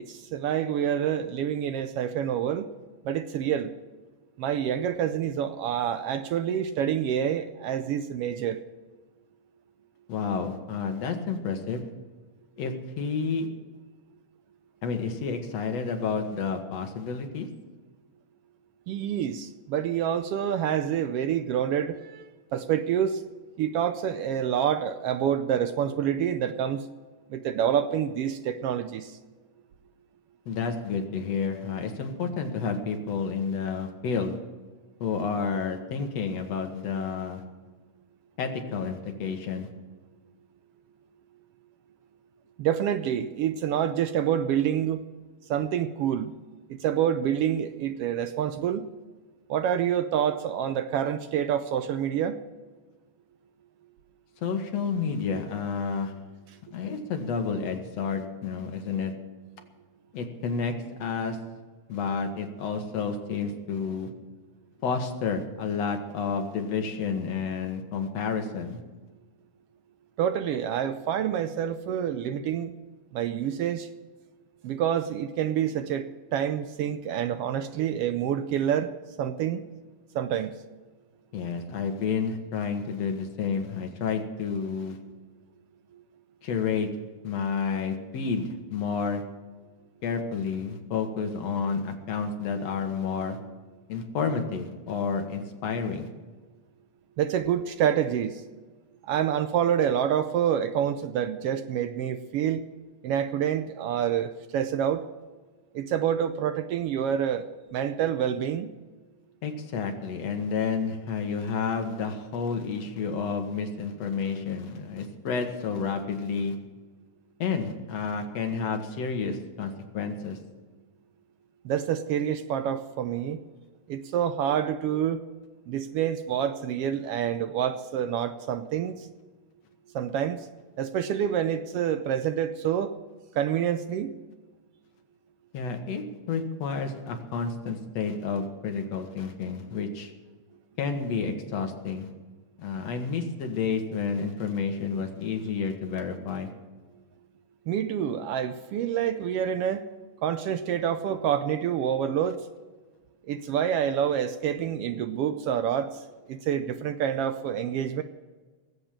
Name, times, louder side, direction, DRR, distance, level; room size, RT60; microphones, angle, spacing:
voice 1, 0.0-2.7 3.0-3.7 4.4-8.6 18.9-22.2 22.5-23.2 23.6-26.8 27.3-29.1 42.6-45.0 45.5-46.3 46.7-48.9 49.5-52.4 70.2-72.7 73.1-73.9 74.6-76.1 76.3-78.9 79.2-79.6 80.1-80.6 97.2-98.4 99.1-102.6 103.0-105.0 105.7-108.7 121.6-123.4 123.9-125.2 125.7-129.0 129.9-130.4 130.8-132.9 133.4-134.2 147.7-149.8 150.2-152.4 153.3-155.9 156.3-158.0, right 9 dB, 75° right, 10 dB, 1.4 m, -27 dB
voice 2, 10.1-11.8 12.6-13.5 14.8-17.5 30.5-34.4 35.0-37.4 38.4-39.7 54.4-56.1 56.7-59.1 60.1-60.7 61.0-61.4 61.9-64.1 64.8-68.8 81.3-85.0 86.4-86.9 87.2-89.2 90.0-93.4 93.9-96.1 109.4-116.6 117.4-120.4 135.5-136.0 136.3-140.1 140.8-142.1 142.6-146.5, left 5 dB, 65° left, 5 dB, 2.5 m, -30 dB
19.0 x 8.1 x 7.4 m, 1.3 s
omnidirectional pair, 3.3 m